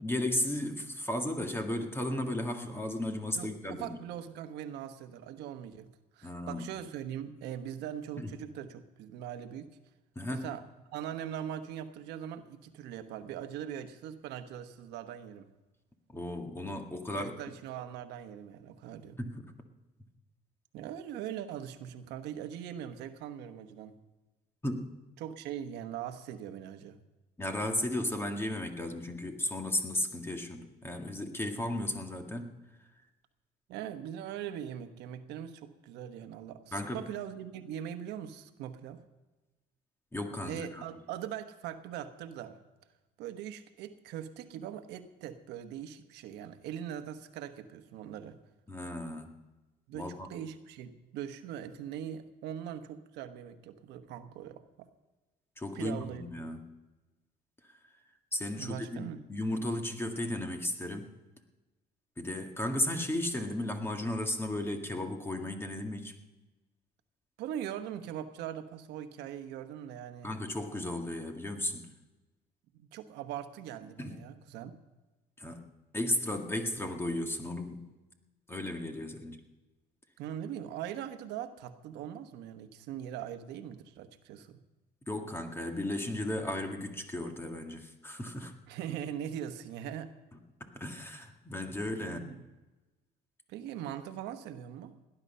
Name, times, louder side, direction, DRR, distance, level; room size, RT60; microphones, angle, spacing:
voice 1, 0.0-4.0 6.2-6.6 8.2-8.3 10.2-10.5 16.1-17.4 19.2-19.5 24.6-24.9 27.4-32.5 36.7-37.0 40.1-40.8 48.7-49.3 49.9-50.3 55.6-56.6 58.3-61.1 62.2-66.2 70.2-71.9 74.0-74.2 75.4-75.6 75.9-77.9 78.5-79.4 85.1-88.5 90.6-92.4, left 1 dB, 15° left, 4 dB, 1.9 m, -35 dB
voice 2, 3.3-5.9 6.1-9.8 10.3-10.6 10.9-15.5 17.2-19.2 20.7-23.9 25.2-27.0 33.7-39.0 40.5-42.6 43.2-48.4 49.9-54.9 55.7-56.2 58.6-59.2 67.4-70.3 72.7-74.8 80.2-84.6 88.7-90.1 92.0-92.4 93.5-94.9, right 10 dB, 85° right, 7 dB, 1.2 m, -41 dB
18.0 x 11.0 x 5.5 m, 1.1 s
cardioid pair, 110°, 17 cm